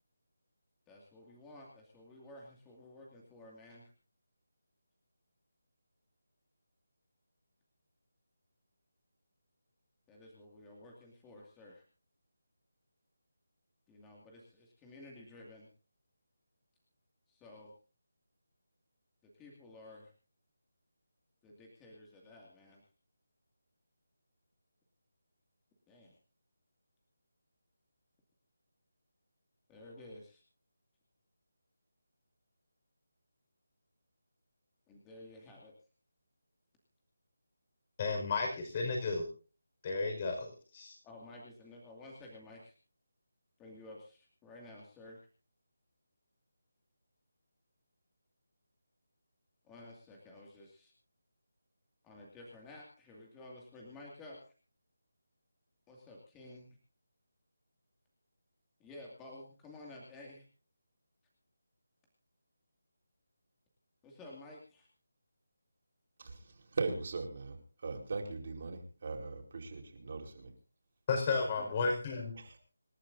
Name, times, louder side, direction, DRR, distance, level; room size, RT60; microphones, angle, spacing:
voice 1, 0.9-3.9 10.1-11.8 13.9-15.7 17.3-17.7 19.4-20.1 21.4-22.8 25.9-26.2 29.7-30.4 34.9-35.7 41.0-42.7 43.6-45.2 49.6-50.9 52.0-54.4 55.9-56.7 58.8-60.4 64.0-64.9 71.6-71.7, left 2 dB, 10° left, -2 dB, 2.3 m, -53 dB
voice 2, 38.0-39.2 39.8-41.0 71.1-72.4, left 4 dB, 30° left, 2 dB, 5.2 m, -33 dB
voice 3, 66.2-70.5 72.4-72.6, right 3 dB, 45° right, 2 dB, 4.5 m, -39 dB
27.0 x 11.5 x 2.7 m, 0.37 s
figure-of-eight pair, 170°, 0 cm